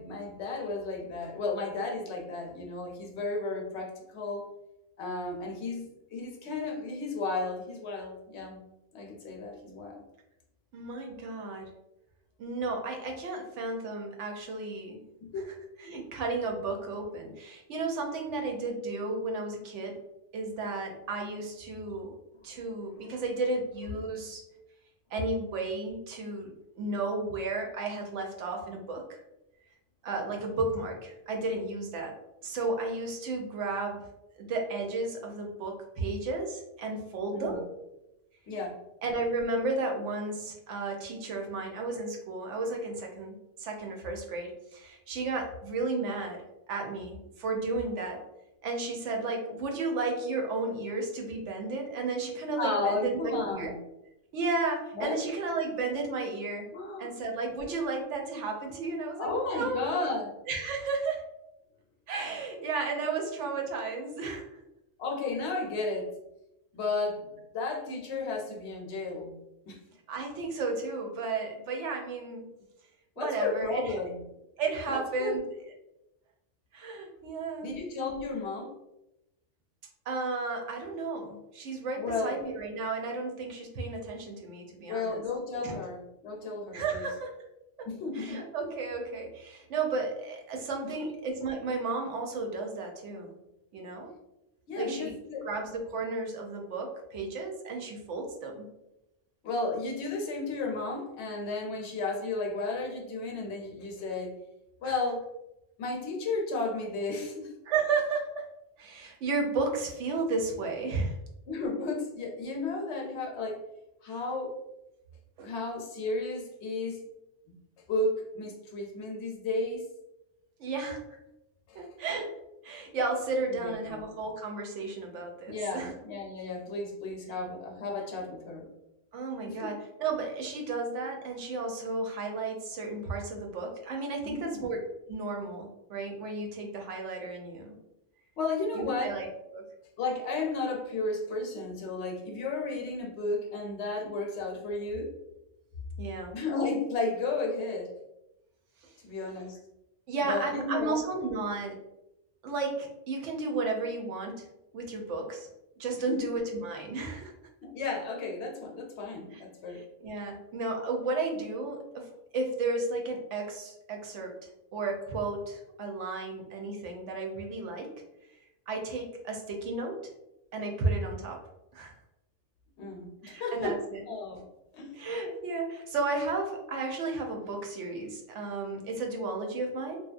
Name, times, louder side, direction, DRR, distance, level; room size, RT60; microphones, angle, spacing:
voice 1, 0.0-4.5 5.0-8.6 8.9-10.0 15.2-15.5 22.9-23.1 37.3-37.6 38.5-38.8 52.6-53.8 54.9-55.2 56.7-57.1 59.2-60.4 65.0-66.1 66.7-69.3 69.7-69.8 73.2-74.2 74.9-75.4 77.6-78.8 82.0-82.4 84.9-87.0 87.8-88.5 90.8-91.1 94.7-95.5 99.4-104.3 104.8-105.3 105.8-107.5 111.5-113.6 114.0-114.6 115.4-117.0 117.9-119.8 121.7-121.8 123.5-124.0 125.5-128.7 129.5-129.7 134.2-134.7 138.4-139.1 140.0-145.1 146.3-147.9 149.0-149.6 150.2-151.1 156.1-156.2 157.6-159.8 172.8-174.4 174.7-175.0, left 3 dB, 70° left, 1 dB, 0.9 m, -33 dB
voice 2, 10.7-11.7 12.4-15.0 15.5-20.0 20.3-22.1 22.4-24.4 25.1-29.2 30.0-32.1 32.4-34.0 34.4-37.7 39.0-46.4 46.7-48.2 48.6-53.7 54.3-56.7 57.0-59.8 60.5-61.3 62.1-64.6 70.1-72.5 73.2-74.0 74.6-75.4 76.7-77.7 80.1-85.2 85.6-85.7 86.7-87.3 87.8-87.9 88.1-93.3 93.7-94.1 94.8-95.1 95.4-98.7 104.8-105.0 107.7-108.5 108.8-111.2 115.4-115.5 120.6-121.0 121.7-122.3 122.6-125.9 129.1-137.7 138.7-139.3 139.5-139.6 146.0-146.3 148.8-148.9 150.1-151.8 152.4-154.5 154.7-155.5 155.8-157.3 159.3-159.4 159.7-162.1 162.3-164.3 164.7-167.9 168.7-170.0 170.5-171.4 171.7-171.9 173.2-174.0 174.9-180.0, right 3 dB, 85° right, 2 dB, 0.9 m, -33 dB
2.7 x 2.2 x 2.4 m, 0.90 s
omnidirectional pair, 1.2 m